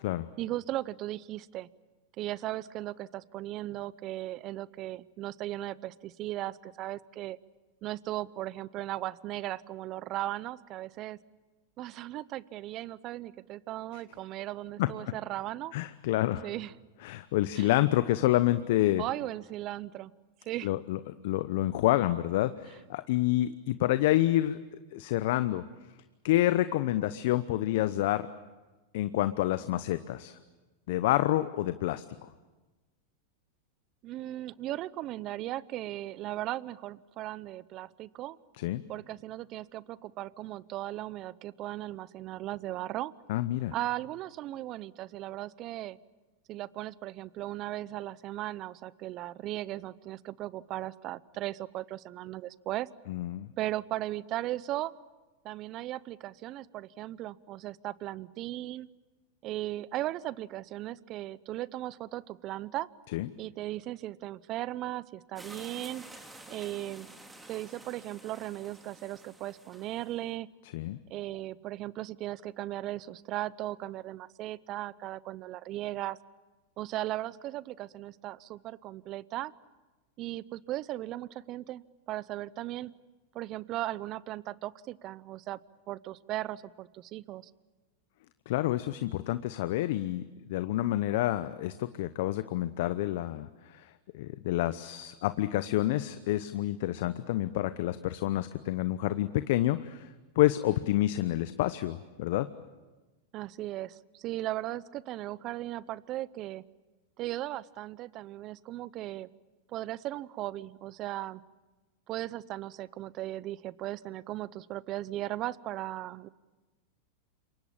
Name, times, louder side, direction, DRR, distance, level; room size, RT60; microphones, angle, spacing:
voice 1, 0.4-1.7 2.2-7.4 7.8-11.2 11.8-15.7 16.4-16.7 17.6-17.7 19.0-20.1 20.4-20.7 34.0-38.4 38.9-43.1 43.7-46.0 46.5-52.9 53.6-54.9 55.4-58.9 59.4-62.9 63.4-66.0 66.5-67.1 67.5-70.5 71.1-76.2 76.8-79.5 80.2-82.9 83.3-85.6 85.9-87.5 103.3-106.6 107.2-109.3 109.7-111.4 112.1-116.3, right 15 dB, 45° right, 21 dB, 0.7 m, -37 dB
voice 2, 15.7-16.5 17.0-19.0 20.6-24.6 24.9-25.7 26.2-28.3 28.9-30.4 30.9-32.0 38.6-38.8 43.3-43.7 53.1-53.5 63.1-63.3 70.7-71.0 88.5-100.1 100.4-102.5, left 15 dB, 65° left, 12 dB, 0.8 m, -28 dB
Bamboo Creaking in Wind, 65.4-70.3, right 1 dB, 10° right, 3.1 m, -50 dB
27.5 x 23.5 x 7.4 m, 1.2 s
hypercardioid pair, 110°, 0 cm